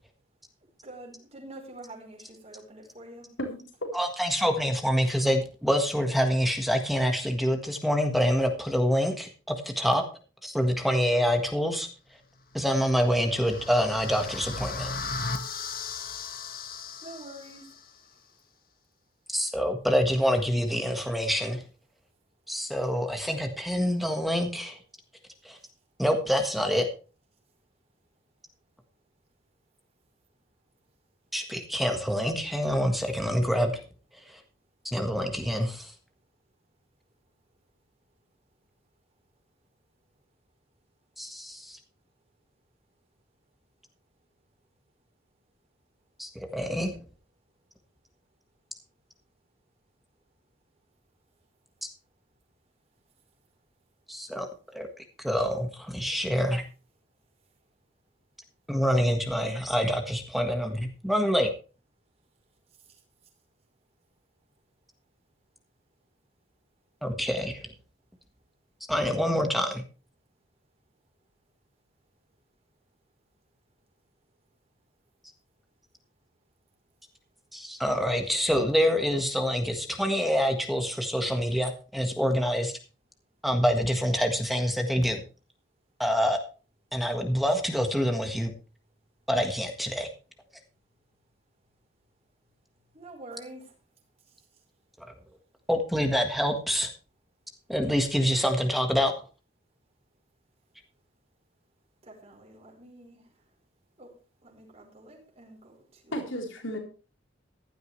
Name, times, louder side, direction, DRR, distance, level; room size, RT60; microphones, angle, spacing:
voice 1, 0.8-3.3 17.0-17.8 92.9-93.7 102.0-103.3 104.0-104.1 104.4-106.1, right 1 dB, 35° right, 1 dB, 4.9 m, -46 dB
voice 2, 3.4-3.9 106.1-106.8, equal, 85° left, 2 dB, 3.9 m, -34 dB
voice 3, 3.9-10.0 10.4-11.9 12.5-14.9 19.3-21.6 22.5-24.8 25.4-25.6 26.0-26.9 31.3-33.8 34.3-34.4 34.8-35.9 41.2-41.8 46.2-46.9 54.1-54.5 54.7-56.6 58.7-61.5 67.0-67.7 68.9-69.8 77.5-82.8 83.4-85.2 86.0-86.4 86.9-88.5 89.3-90.1 95.7-96.9 97.7-99.1, equal, ahead, 4 dB, 1.6 m, -26 dB
sound 1, 12.7-17.8, left 4 dB, 50° left, 1.8 m, -36 dB
15.0 x 12.0 x 3.3 m, 0.36 s
head